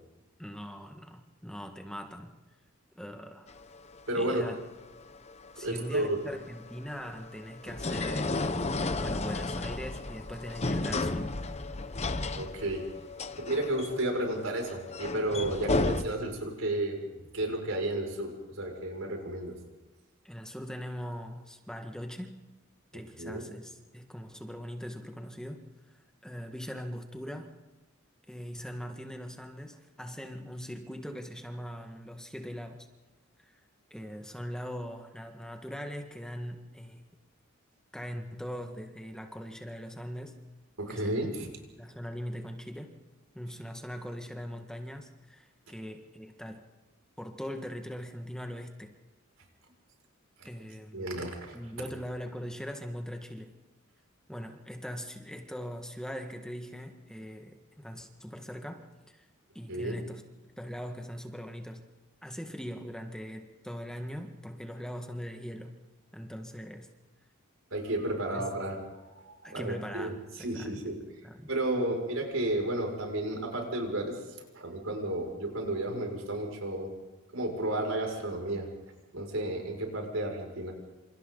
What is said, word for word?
No, no, no, te matan. Eh, Pero y bueno, a- si un día venís a esto, Argentina, tenés que hacer, bueno, Buenos Aires y después tenés que irte al sur. ok. Mira que justo te iba a preguntar eso, y- pero ya que mencionas el sur, ¿qué, qué es lo que hay en el sur? O sea, ¿qué me recomiendas? En el sur tenemos Bariloche, que Ok, quizás es, es como súper bonito y súper conocido. Eh, Villa La Angostura eh, y San Martín de los Andes hacen un circuito que se llama los Siete Lagos. Eh, son lagos na- naturales que dan, eh, caen todos desde la cordillera de los Andes, ok, que es el- la zona límite con Chile. Es una zona cordillera de montañas que está por todo el territorio argentino al oeste. Eh, entiendo. y el otro lado de la cordillera se encuentra Chile. Bueno, estas, estas ciudades que te dije eh, están súper cerca y tienen estos, Ok. estos lagos que son súper bonitos. Hace frío durante todo el año porque los lagos son de hielo. Entonces, Hay que ir preparado es, para, hay que para el frío. preparar. Sí, sí, Exactamente, sí. exactamente. Pero mira que, bueno, también aparte de lugares, a mí cuando, yo cuando viajo me gusta mucho como probar la gastronomía. No sé en qué parte de Argentina.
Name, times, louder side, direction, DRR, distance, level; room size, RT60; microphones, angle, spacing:
voice 1, 0.4-2.3 3.0-3.5 4.1-4.6 5.6-11.4 20.2-22.4 22.9-27.5 28.3-32.9 33.4-33.6 33.9-37.1 37.9-40.4 40.9-41.5 41.8-43.0 43.3-46.6 47.2-48.9 50.4-51.3 51.5-53.5 54.3-59.3 59.5-60.3 60.6-61.8 62.2-65.7 66.1-66.9 68.3-68.5 69.4-70.8 71.2-71.5, equal, 5° left, 4 dB, 1.8 m, -41 dB
sound 1, 3.5-16.0, left 2 dB, 30° left, 1.0 m, -33 dB
voice 2, 4.1-4.4 5.6-6.2 12.3-12.8 13.4-17.0 17.3-18.3 18.6-19.5 23.2-23.4 40.8-41.5 50.4-50.5 50.9-51.5 59.7-60.0 67.7-68.8 69.1-70.9 71.5-74.2 74.5-76.9 77.3-78.7 79.1-80.7, right 1 dB, 85° right, 1 dB, 6.2 m, -32 dB
29.0 x 27.5 x 4.0 m, 1.1 s
head